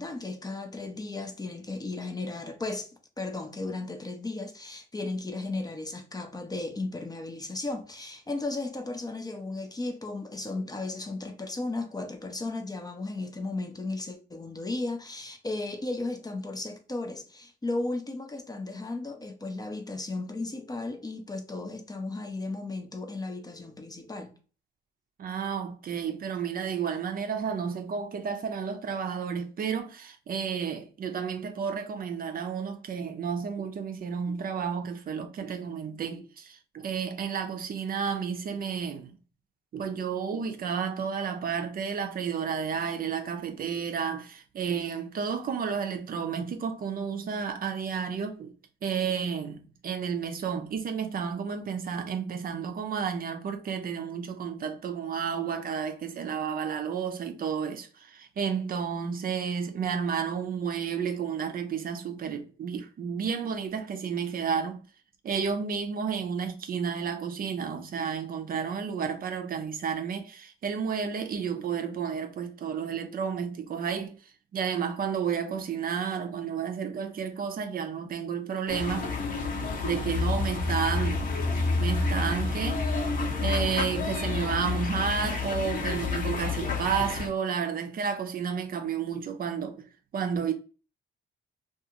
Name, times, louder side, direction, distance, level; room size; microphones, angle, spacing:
voice 1, 0.0-2.9 3.2-24.3, left 2 dB, 20° left, 0.5 m, -35 dB
voice 2, 25.2-39.2 39.7-48.5 48.8-64.8 65.2-74.2 74.5-79.1 79.8-81.2 81.8-82.8 83.4-90.5, right 6 dB, 45° right, 0.5 m, -31 dB
sound 1, 78.7-87.3, left 3 dB, 45° left, 0.8 m, -29 dB
2.4 x 2.3 x 2.8 m
cardioid pair, 90°, 20 cm